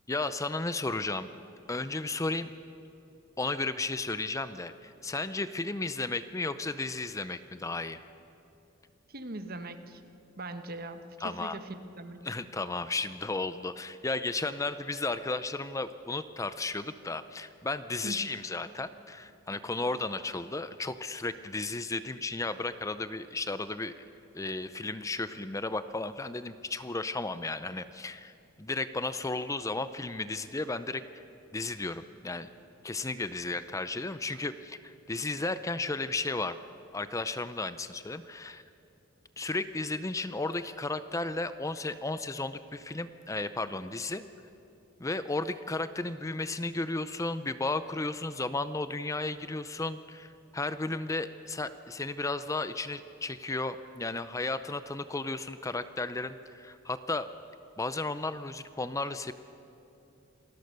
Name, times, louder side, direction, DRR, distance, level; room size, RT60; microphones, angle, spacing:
voice 1, 0.1-1.3 1.7-2.5 3.4-8.0 11.2-11.6 12.2-24.0 24.3-31.2 31.5-32.5 32.8-36.6 36.9-38.6 39.4-44.2 45.0-57.3 57.8-59.3, left 3 dB, 15° left, 12 dB, 0.5 m, -34 dB
voice 2, 9.1-10.0 10.4-12.2 18.0-18.4, right 2 dB, 50° right, 8 dB, 1.3 m, -41 dB
27.5 x 19.5 x 6.7 m, 2.8 s
head